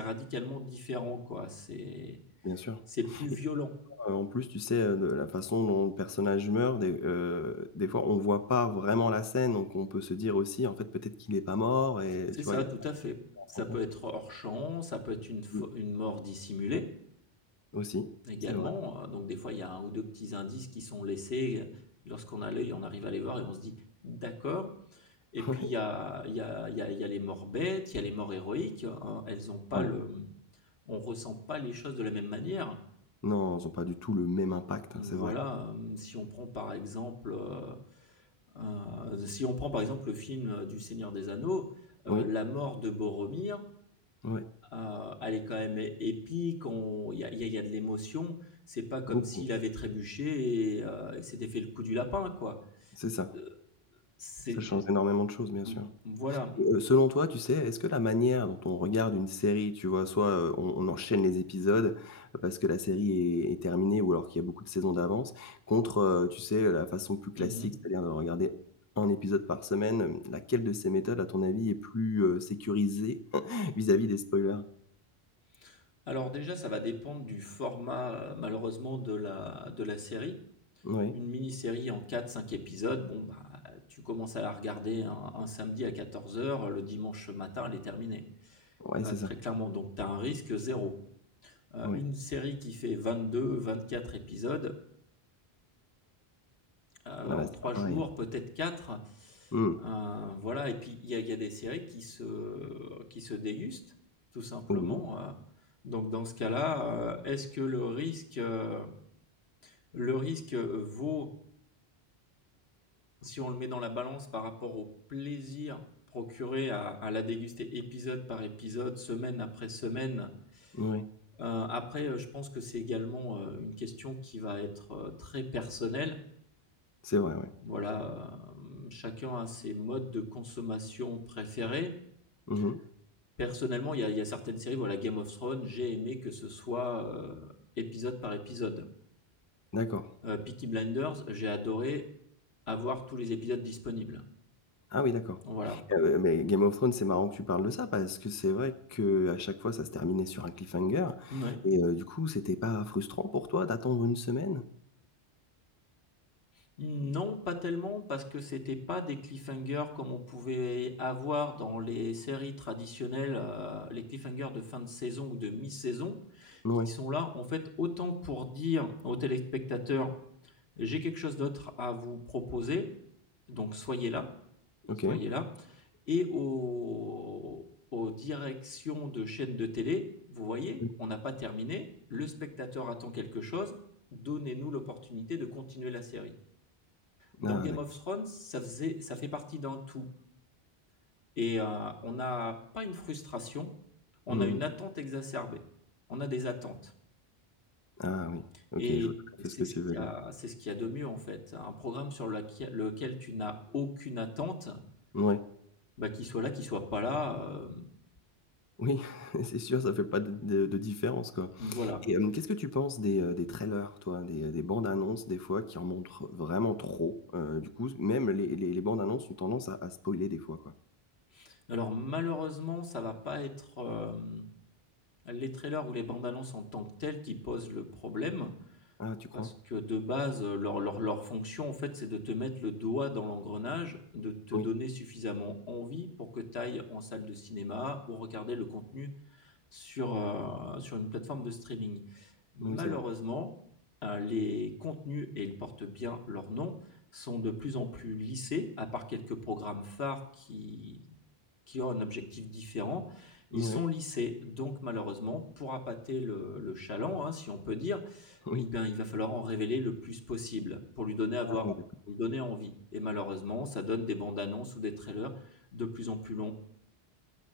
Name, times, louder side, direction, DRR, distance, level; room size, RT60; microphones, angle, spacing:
voice 1, 0.0-2.2 2.9-3.7 12.4-13.2 13.5-16.8 18.3-21.7 22.1-23.7 24.0-30.3 30.9-32.8 34.9-37.8 38.5-41.7 42.0-43.6 44.7-48.3 48.7-52.6 53.3-53.5 54.2-54.8 55.6-55.8 56.1-56.5 67.4-67.7 75.6-75.8 76.1-80.4 81.1-88.2 88.5-88.7 89.0-90.9 91.4-94.7 97.1-99.5 99.8-103.8 104.3-105.4 105.8-108.9 109.6-111.3 113.2-115.8 116.1-120.3 120.6-120.7 121.4-126.2 127.6-131.9 133.4-138.9 140.2-142.0 142.7-144.2 145.4-145.8 151.3-151.6 156.8-170.1 170.8-172.9 173.5-174.3 175.1-177.6 177.9-183.7 184.1-186.3 187.4-190.1 191.4-193.7 194.3-195.6 196.1-196.9 198.8-199.1 199.4-204.8 206.0-207.9 211.6-212.0 221.4-224.5 225.3-228.5 229.3-239.1 239.7-243.5 244.0-246.7 247.1-251.2 251.7-261.7 262.1-265.3 265.7-266.5, left 3 dB, 80° left, 4 dB, 1.6 m, -36 dB
voice 2, 2.4-2.8 4.0-12.6 13.4-13.5 15.5-15.6 17.7-18.1 18.5-18.7 25.4-25.7 29.7-29.9 33.2-35.3 42.1-42.3 44.2-44.5 49.1-49.4 53.0-53.3 54.6-55.9 56.6-67.5 67.8-68.5 69.0-74.6 80.8-81.2 88.8-89.3 91.8-92.0 97.2-97.5 97.7-98.0 99.5-99.8 104.7-105.0 120.7-121.1 127.0-127.5 132.5-132.8 139.7-140.1 144.9-145.4 145.7-154.7 166.6-166.9 174.8-175.2 180.8-180.9 187.4-187.8 194.3-194.6 198.0-199.1 199.4-200.1 205.1-205.4 208.8-220.6 229.0-229.5 234.5-234.7 242.6-243.0 253.5-253.8 258.5-258.7 261.4-261.7, left 3 dB, 25° left, 10 dB, 0.4 m, -30 dB
13.5 x 6.6 x 7.9 m, 0.70 s
omnidirectional pair, 1.1 m